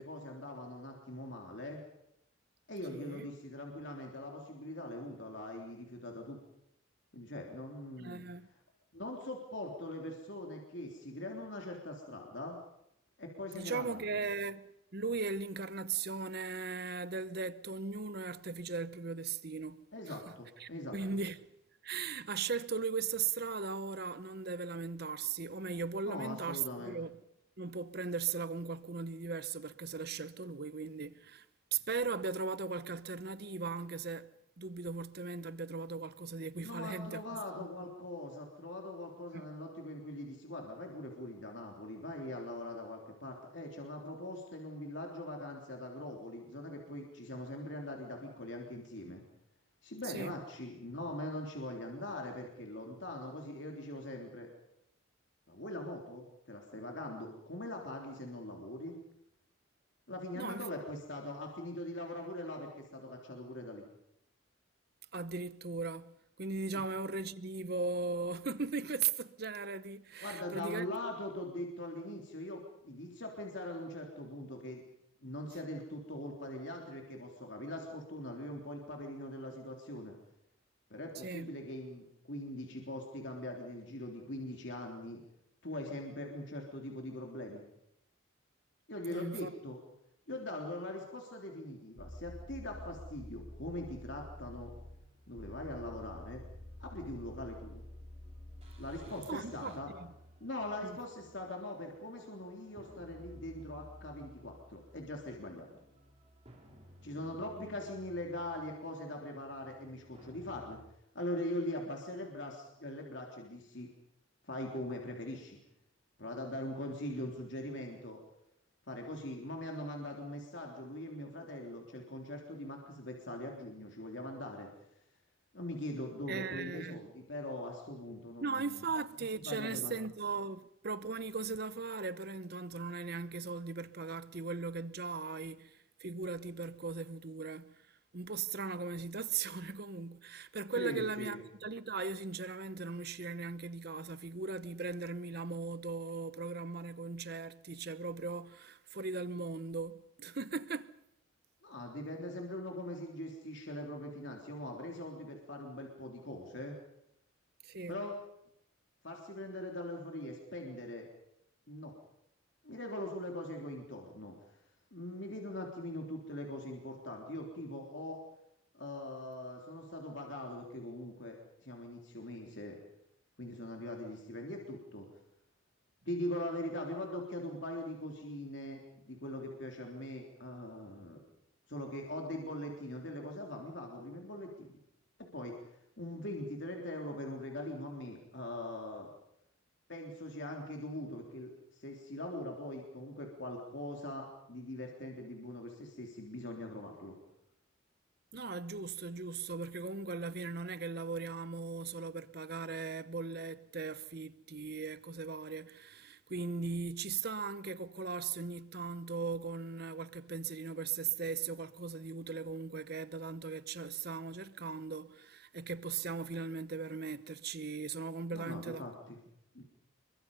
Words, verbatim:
le cose andavano un attimo male e io glielo Sì. dissi tranquillamente, la possibilità l'hai avuta, l'hai rifiutata tu. Quindi, cioè, non, Eh, non sopporto le persone che si creano una certa strada e poi se ne Diciamo vanno. che lui è l'incarnazione del detto ognuno è artefice del proprio destino. Esatto, Quindi esattamente. ha scelto lui questa strada, ora non deve lamentarsi, o meglio, può No, lamentarsi, però assolutamente. non può prendersela con qualcuno di diverso perché se l'ha scelto lui. Quindi spero abbia trovato qualche alternativa, anche se dubito fortemente abbia trovato qualcosa di No, ha equivalente a questo. trovato qualcosa, ha trovato qualcosa nell'ottico in cui gli dissi, guarda, vai pure fuori da Napoli, vai a lavorare da qualche parte. Eh, c'è una proposta in un villaggio vacanze ad Agropoli, zona che poi ci siamo sempre andati da piccoli anche insieme. Sì, bene, Sì. Macci, no, ma io non ci voglio andare perché è lontano, così. E io dicevo sempre, ma vuoi la moto? Te la stai pagando? Come la paghi se non lavori? Alla fine è No, andato là e poi è infatti. stato, ha finito di lavorare pure là perché è stato cacciato pure da lì. Addirittura. Quindi diciamo è un recidivo di questo genere di Guarda, da un praticamente. lato ti ho detto all'inizio, io inizio a pensare ad un certo punto che non sia del tutto colpa degli altri perché posso capire la sfortuna, lui è un po' il paperino della situazione, però è Sì. possibile che in quindici posti cambiati nel giro di quindici anni tu hai sempre un certo tipo di problemi. Io No, gliel'ho infatti. detto, gli ho dato la risposta definitiva, se a te dà fastidio come ti trattano dove vai a lavorare, apriti un locale tuo. La risposta è No, infatti. stata no, la Mm. risposta è stata no, per come sono io stare lì dentro acca ventiquattro e già stai sbagliando. Ci sono troppi casini legali e cose da preparare e mi scoccio di farle. Allora io lì abbassai le, bras- le braccia e dissi fai come preferisci. Provate a dare un consiglio, un suggerimento, fare così. Ma mi hanno mandato un messaggio, lui e mio fratello, c'è il concerto di Max Pezzali a giugno, ci vogliamo andare. Non mi chiedo dove prende i Eh, soldi, però a sto punto No, non, non infatti, cioè nel bagnerei la tazza. senso proponi cose da fare, però intanto non hai neanche i soldi per pagarti quello che già hai, figurati per cose future. Un po' strana come situazione comunque. Per quella che è Sì, la mia sì. mentalità, io sinceramente non uscirei neanche di casa, figurati prendermi la moto, programmare concerti, cioè proprio fuori dal mondo. No, dipende sempre uno come si gestisce le proprie finanze. Io mo avrei i soldi per fare un bel po' di cose, Sì. però farsi prendere dall'euforia e spendere, no. Mi regolo sulle cose che ho intorno. Mi vedo un attimino tutte le cose importanti. Io tipo ho, eh, sono stato pagato perché comunque siamo inizio mese, quindi sono arrivati gli stipendi e tutto. Ti dico la verità, avevo addocchiato un paio di cosine di quello che piace a me, eh, solo che ho dei bollettini, ho delle cose da fare, mi pago prima i bollettini e poi un venti trenta euro per un regalino a me, eh, penso sia anche dovuto perché se si lavora poi comunque qualcosa di divertente e di buono per se stessi bisogna trovarlo. No, è giusto, è giusto, perché comunque alla fine non è che lavoriamo solo per pagare bollette, affitti e cose varie. Quindi ci sta anche coccolarsi ogni tanto con qualche pensierino per se stessi o qualcosa di utile comunque che è da tanto che ce- stavamo cercando e che possiamo finalmente permetterci. Sono No, no, completamente d'accordo. infatti.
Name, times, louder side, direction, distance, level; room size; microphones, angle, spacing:
voice 1, 0.0-1.8 2.7-6.4 7.1-8.2 8.9-12.6 13.2-14.0 19.9-21.0 26.0-27.0 36.6-49.2 49.8-54.5 55.5-58.9 60.1-63.8 66.7-66.8 70.2-74.8 75.2-80.2 80.9-85.2 85.6-87.6 88.9-89.8 90.3-94.7 95.3-96.4 96.8-97.8 98.8-99.9 100.4-105.7 107.0-110.8 111.2-113.9 114.5-115.6 116.2-118.2 118.9-124.7 125.5-128.8 129.5-129.9 140.8-141.4 151.6-156.7 157.9-158.2 159.0-161.1 161.7-161.9 162.6-164.3 164.9-168.2 168.7-172.8 173.4-175.1 176.1-181.2 181.7-184.8 185.2-185.5 186.0-189.1 189.9-197.2 218.3-219.2 219.5-219.6, left 1 dB, 65° left, 3.5 m, -42 dB
voice 2, 2.9-3.3 8.0-8.5 13.5-20.2 20.6-21.5 21.8-27.2 27.6-31.5 31.7-37.7 50.1-50.4 60.3-60.7 65.1-70.9 81.2-81.5 89.1-89.5 99.3-100.1 100.8-101.0 107.6-107.7 126.3-127.1 128.4-137.8 138.1-150.9 157.6-158.0 198.3-218.9, right 4 dB, 55° right, 0.9 m, -38 dB
sound 1, 92.0-110.8, left 1 dB, 30° right, 3.4 m, -52 dB
27.5 x 23.5 x 5.5 m
head